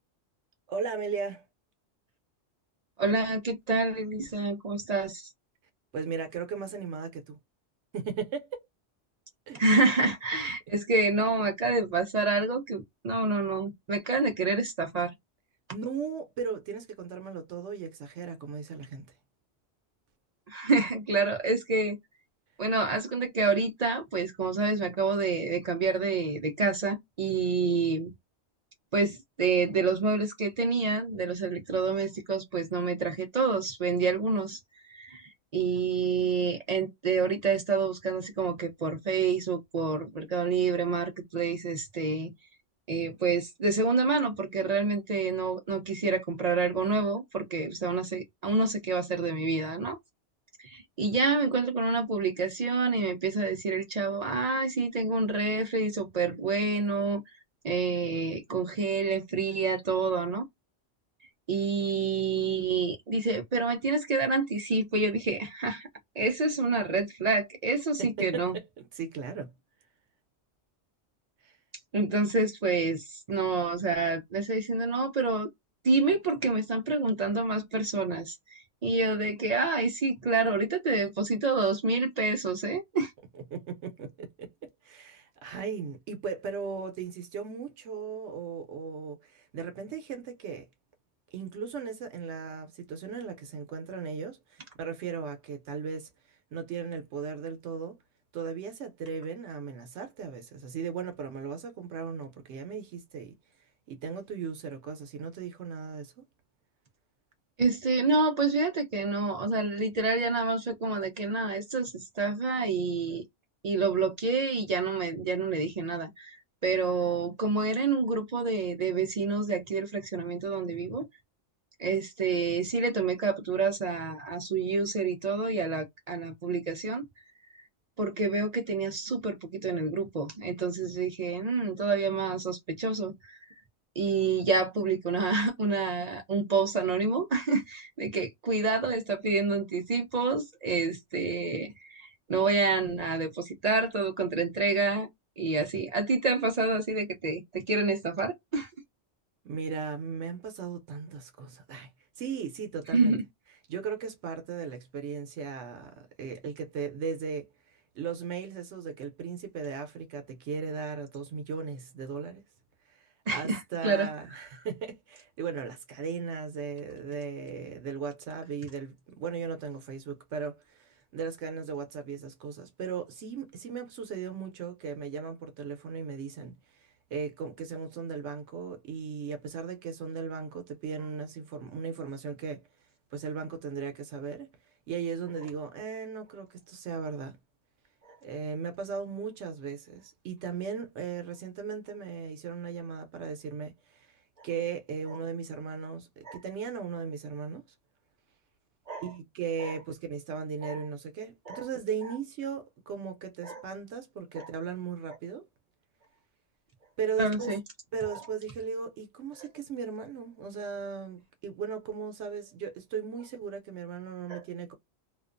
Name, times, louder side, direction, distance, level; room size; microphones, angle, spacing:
voice 1, 0.7-1.4 5.9-7.4 7.9-8.7 9.5-9.6 15.7-19.1 68.0-68.4 68.8-69.5 71.4-71.6 83.5-90.7 91.3-98.0 98.3-103.3 103.9-106.2 149.4-151.9 152.2-153.1 153.7-162.4 162.9-182.6 183.1-184.5 184.9-187.4 188.2-194.2 194.4-197.6 199.0-205.4 207.0-207.5 207.9-214.7, right 6 dB, 85° right, 0.9 m, -37 dB
voice 2, 3.0-5.3 9.5-15.1 20.5-22.0 22.6-28.1 28.9-34.6 34.9-42.3 42.9-50.0 50.6-57.2 57.6-60.4 61.5-65.9 66.2-68.6 71.9-75.5 75.8-83.1 107.6-113.3 113.6-116.4 116.6-121.1 121.8-127.0 128.0-133.4 134.0-145.1 145.4-148.7 152.9-153.2 163.3-164.1 196.3-196.4 198.9-199.1 199.6-199.7 200.6-200.8 201.5-201.6 203.4-203.6 204.4-204.5 207.2-207.6 214.3-214.4, right 4 dB, 55° right, 0.5 m, -28 dB
2.4 x 2.2 x 2.4 m
omnidirectional pair, 1.2 m